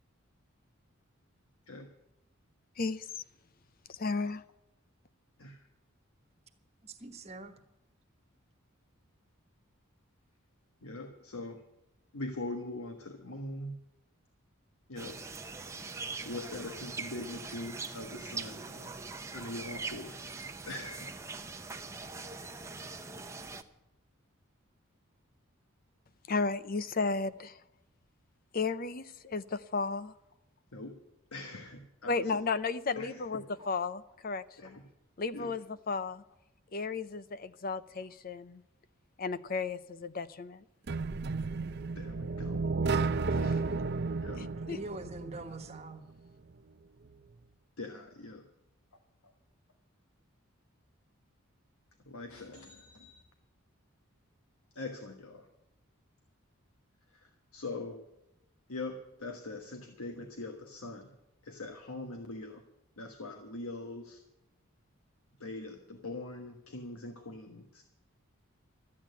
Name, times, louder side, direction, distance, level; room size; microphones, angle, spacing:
voice 1, 2.8-3.2 3.9-4.4 26.3-27.6 28.5-30.1 32.1-34.8 35.2-36.2 36.7-38.6 39.2-40.6 43.3-43.6 44.7-44.8, left 4 dB, 40° left, 0.6 m, -34 dB
voice 2, 6.8-7.5 44.6-46.0, right 2 dB, 30° right, 1.4 m, -43 dB
voice 3, 10.8-11.6 12.1-13.8 14.9-15.2 16.2-18.9 19.3-20.2 20.7-21.2 30.7-30.9 31.3-32.4 33.0-33.7 34.6-34.8 35.3-35.5 41.9-42.6 43.5-43.7 44.2-44.5 47.8-48.4 52.0-53.2 54.7-55.5 57.1-58.0 58.7-61.2 61.4-62.6 63.0-64.2 65.4-67.8, left 2 dB, 85° left, 1.3 m, -42 dB
sound 1, 15.0-23.6, right 4 dB, 15° right, 0.7 m, -42 dB
sound 2, 40.9-45.8, right 4 dB, 50° right, 0.6 m, -33 dB
13.5 x 8.7 x 9.2 m
head